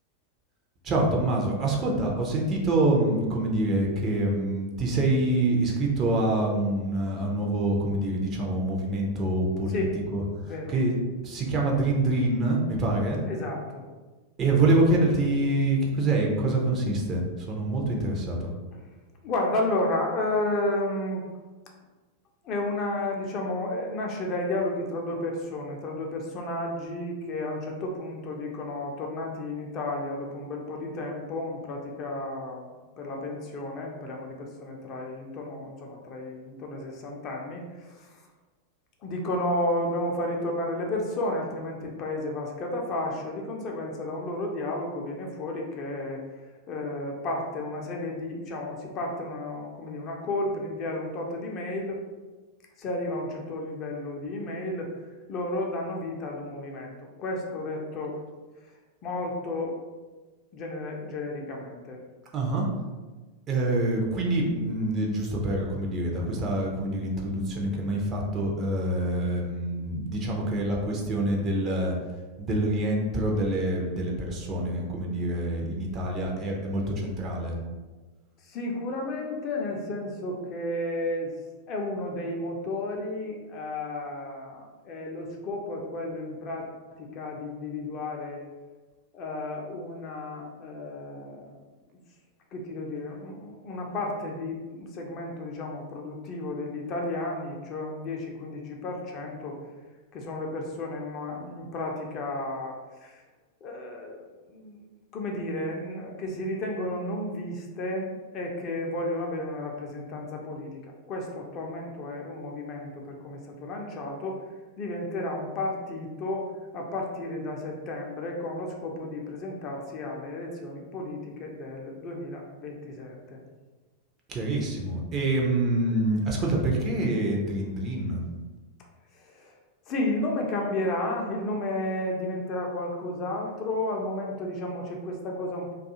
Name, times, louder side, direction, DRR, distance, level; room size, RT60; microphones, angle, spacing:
voice 1, 0.8-10.9 11.2-13.2 14.4-18.5 62.3-62.7 63.5-71.9 72.4-77.5 124.3-128.2, right 2 dB, 30° right, -1 dB, 0.6 m, -26 dB
voice 2, 10.4-10.7 13.3-13.8 19.2-21.2 22.4-32.7 33.0-38.1 39.0-46.2 46.7-52.0 52.8-54.9 55.3-58.1 59.0-59.8 60.5-62.0 78.4-81.3 81.7-86.6 86.9-88.4 89.1-91.5 92.5-99.6 100.1-102.8 103.0-103.2 103.6-104.2 104.5-104.8 105.1-110.7 111.1-114.4 114.8-123.4 129.3-129.5 129.9-135.7, left 1 dB, 35° left, 0 dB, 0.4 m, -32 dB
2.3 x 2.3 x 2.8 m, 1.3 s
figure-of-eight pair, 90°, 0 cm